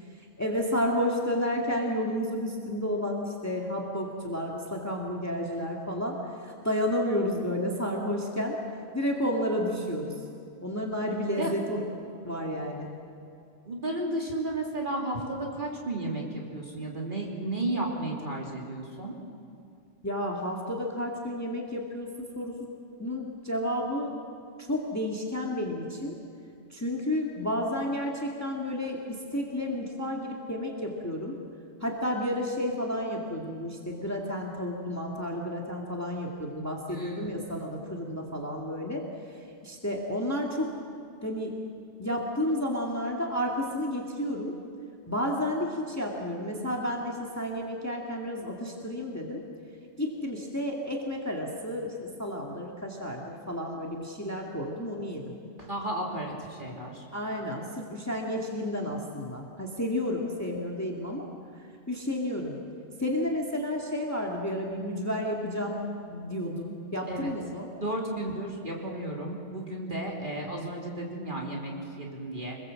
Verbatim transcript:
Eve sarhoş dönerken yolumuzun üstünde olan işte hot dogcular, ıslak hamburgerciler falan dayanamıyoruz böyle sarhoşken. Direkt onlara düşüyoruz. Onların ayrı bir lezzeti var yani. Bunların dışında mesela haftada kaç gün yemek yapıyorsun ya da ne neyi yapmayı tercih ediyorsun? Ya haftada kaç gün yemek yapıyorsun sorusunun cevabı çok değişken benim için. Çünkü bazen gerçekten böyle istekle mutfağa girip yemek yapıyorum. Hatta bir ara şey falan yapıyordum, bu işte graten, tavuklu mantarlı graten falan yapıyordum. Bahsediyordum ya sana da fırında falan böyle. İşte onlar çok hani yaptığım zamanlarda arkasını getiriyorum. Bazen de hiç yapmıyorum. Mesela ben de işte sen yemek yerken biraz atıştırayım dedim. Gittim işte ekmek arası, işte salamdır, kaşardır falan böyle bir şeyler koydum, onu yedim. Daha aparatif şeyler. Aynen, sırf üşengeçliğimden aslında. Ha, seviyorum, sevmiyor değilim ama üşeniyorum. Senin de mesela şey vardı, bir ara bir mücver yapacağım diyordun. Yaptın mı Evet, bunu? dört gündür yapamıyorum. Bugün de e, az önce dedim ya yemek yedim diye.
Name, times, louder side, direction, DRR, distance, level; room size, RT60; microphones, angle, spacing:
voice 1, 0.1-8.6 8.9-10.2 10.6-11.9 12.2-12.9 20.0-22.6 23.0-24.2 24.6-26.2 26.7-31.3 31.8-40.8 41.2-41.7 42.0-44.6 45.1-49.4 50.0-55.4 57.1-61.3 61.6-62.6 63.0-65.8 66.1-67.7, left 1 dB, 15° left, -1 dB, 2.2 m, -31 dB
voice 2, 13.6-19.1 36.9-37.3 55.6-57.0 67.1-67.3 67.8-72.6, right 1 dB, 40° right, -2 dB, 3.3 m, -33 dB
27.0 x 21.0 x 7.7 m, 2.5 s
omnidirectional pair, 1.3 m